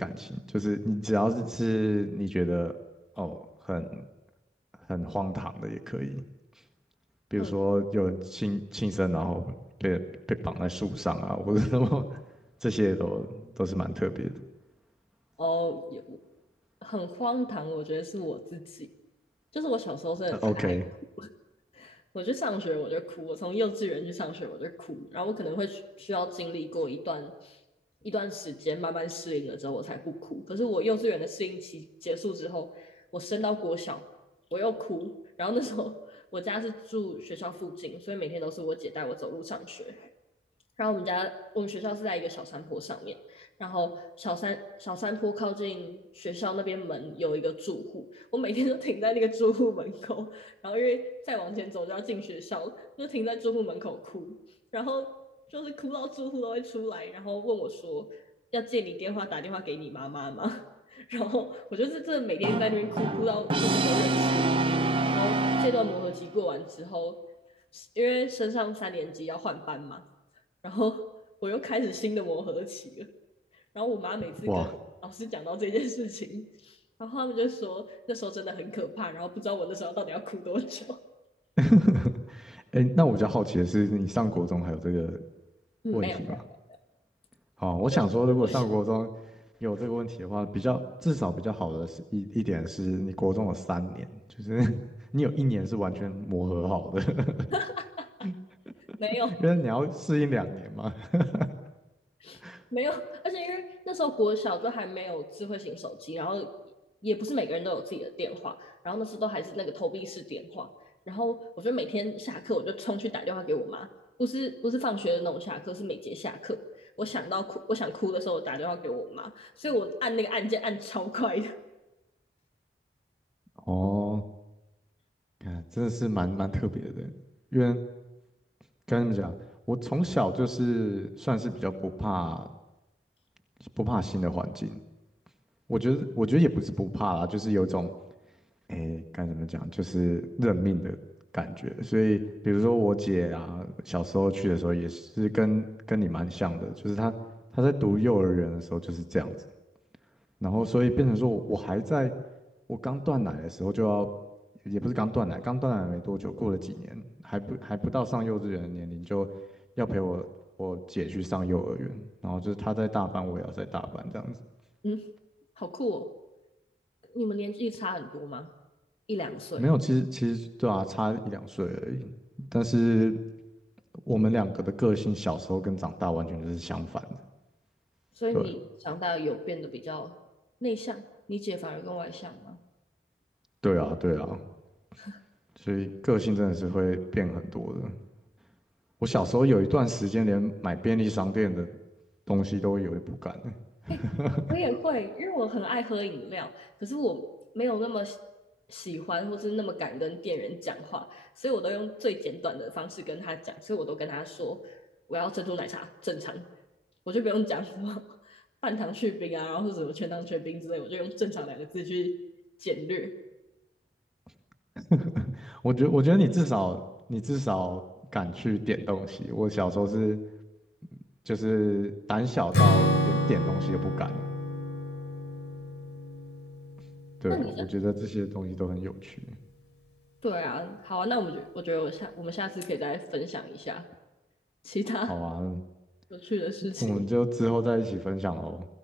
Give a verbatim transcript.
感情，就是你只要是是你觉得哦很很荒唐的也可以，比如说有亲亲生然后被被绑在树上啊，或者什么这些都都是蛮特别的。哦，很荒唐，我觉得是我自己，就是我小时候是很 OK。我去上学我就哭，我从幼稚园去上学我就哭，然后我可能会需要经历过一段一段时间慢慢适应了之后我才不哭。可是我幼稚园的适应期结束之后，我升到国小我又哭，然后那时候我家是住学校附近，所以每天都是我姐带我走路上学。然后我们家我们学校是在一个小山坡上面，然后小山小山坡靠近学校那边门有一个住户，我每天都停在那个住户门口，然后因为再往前走就要进学校，就停在住户门口哭，然后就是哭到住户都会出来，然后问我说要借你电话打电话给你妈妈吗？然后我就是真的每天在那边哭，哭到自己都认识。然后这段磨合期过完之后，因为升上三年级要换班嘛，然后我又开始新的磨合期了。然后我妈每次跟老师讲到这件事情，然后他们就说那时候真的很可怕，然后不知道我那时候到底要哭多久。哎，那我比较好奇的是，你上国中还有这个问题吗？好，我想说，如果上国中有这个问题的话，比较至少比较好的是一一点是，你国中有三年，就是你有一年是完全磨合好的。没有，因为你要适应两年嘛。没有，而且因为那时候国小就还没有智慧型手机，然后也不是每个人都有自己的电话，然后那时候都还是那个投币式电话，然后我就每天下课我就冲去打电话给我妈，不是不是放学的那种下课，是每节下课，我想到哭我想哭的时候我打电话给我妈，所以我按那个按键按超快的。哦，看真的是蛮蛮特别的，因为跟你们讲，我从小就是算是比较不怕。不怕新的环境，我觉得，我觉得也不是不怕啦，就是有种，哎，该怎么讲，就是认命的感觉。所以，比如说我姐啊，小时候去的时候也是跟跟你蛮像的，就是她她在读幼儿园的时候就是这样子，然后所以变成说我还在我刚断奶的时候就要，也不是刚断奶，刚断奶没多久，过了几年，还不还不到上幼稚园的年龄，就要陪我。我姐去上幼儿园，然后就是她在大班，我也要在大班这样子。嗯，好酷哦！你们年纪差很多吗？一两岁？没有，其实其实对啊，差一两岁而已。但是我们两个的个性，小时候跟长大完全就是相反的。所以你长大有变得比较内向，你姐反而更外向吗？对啊，对啊。所以个性真的是会变很多的。我小时候有一段时间，连买便利商店的东西都有点不敢。欸、我也会，因为我很爱喝饮料，可是我没有那么喜欢，或是那么敢跟店员讲话，所以我都用最简短的方式跟他讲，所以我都跟他说我要珍珠奶茶正常，我就不用讲什么半糖去冰啊，然后是什么全糖全冰之类，我就用正常两个字去简略。我觉得，我觉得你至少，你至少。敢去点东西，我小时候是就是胆小到连点东西都不敢。对，我觉得这些东西都很有趣。对啊，好啊，那我们我觉得我下我们下次可以再分享一下其他好啊有趣的事情。我们就之后再一起分享喽。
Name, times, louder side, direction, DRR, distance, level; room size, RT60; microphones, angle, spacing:
voice 1, 0.0-2.7 3.2-3.4 3.6-4.0 4.9-6.2 7.3-9.5 9.8-10.0 10.3-12.0 12.6-14.3 20.3-20.8 74.5-74.7 81.6-85.2 85.9-86.3 87.6-89.1 89.6-94.0 94.4-94.8 95.1-97.5 98.2-98.3 98.9-99.0 99.4-101.5 102.4-102.6 123.7-124.2 125.4-127.1 127.5-127.8 128.9-129.3 129.7-132.4 133.8-134.8 135.7-137.9 138.7-141.0 141.3-147.1 147.5-149.4 150.4-152.1 152.7-154.1 154.6-159.3 159.8-160.3 160.6-164.3 169.6-172.1 172.5-173.1 174.1-177.0 178.3-178.4 183.6-184.4 185.6-187.9 189.0-191.7 192.3-193.5 193.8-194.4 214.8-217.8 218.1-220.2 221.3-224.2 227.2-229.4 235.1-235.6 236.8-238.6, equal, 5° right, 6 dB, 1.7 m, -28 dB
voice 2, 15.4-16.2 16.8-18.9 19.5-20.8 21.2-21.3 21.7-27.6 28.0-34.0 34.5-40.1 40.8-54.4 54.7-55.1 55.5-58.1 58.5-60.6 60.9-64.6 65.1-67.2 67.7-70.0 70.6-71.0 71.4-73.1 73.7-74.8 75.0-81.0 85.8-86.4 87.9-88.6 97.5-98.3 99.0-99.3 102.2-102.4 102.7-106.5 107.0-110.7 111.1-113.9 114.2-121.5 164.8-165.1 165.6-166.1 167.1-168.5 169.1-169.7 178.2-178.6 178.8-180.1 180.6-181.0 181.3-182.6 185.0-185.2 189.1-189.2 193.9-194.0 194.5-197.2 197.5-198.2 198.7-204.8 205.1-206.5 207.1-212.1 212.6-213.1 227.3-227.5 230.2-233.9 234.6-235.4 236.1-237.1, left 1 dB, 35° left, 7 dB, 1.9 m, -32 dB
Brass instrument, 62.4-66.2, right 2 dB, 30° right, 0.9 m, -27 dB
Acoustic guitar / Strum, 222.5-227.3, left 1 dB, 80° left, 4.9 m, -27 dB
30.0 x 22.0 x 7.1 m, 0.98 s
head